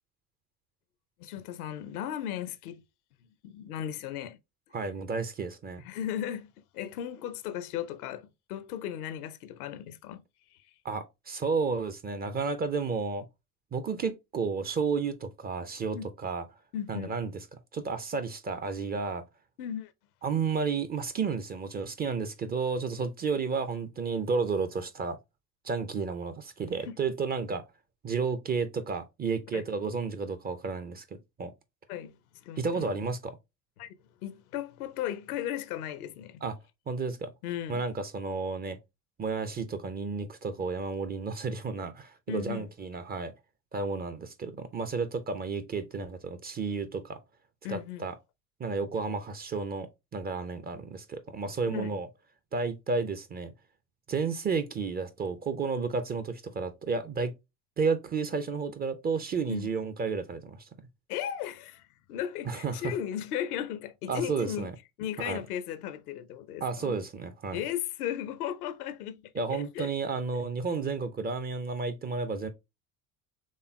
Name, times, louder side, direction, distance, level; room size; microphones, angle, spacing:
voice 1, 1.2-2.8 3.4-4.4 5.8-10.2 15.9-16.1 16.7-17.1 19.6-19.9 29.5-29.6 31.9-32.1 32.5-32.9 33.8-33.9 34.2-36.4 37.4-37.8 42.3-42.7 47.6-48.1 51.7-52.0 59.5-59.7 61.1-61.8 62.1-64.7 65.0-67.0 67.5-69.2 69.5-69.9, left 10 dB, 70° left, 0.6 m, -36 dB
voice 2, 4.7-5.8 10.8-13.2 13.7-16.4 16.9-17.3 17.7-19.2 20.2-25.2 25.6-27.6 28.0-31.0 31.4-31.5 32.6-33.4 36.4-36.6 36.9-37.3 37.7-38.8 39.2-43.3 43.7-47.2 47.7-48.1 48.6-52.1 52.5-53.5 54.1-57.3 57.8-60.7 62.5-62.9 64.1-64.7 65.2-65.4 66.6-67.6 69.3-72.5, right 4 dB, 20° right, 0.4 m, -32 dB
4.3 x 3.3 x 2.2 m
figure-of-eight pair, 60°, 46 cm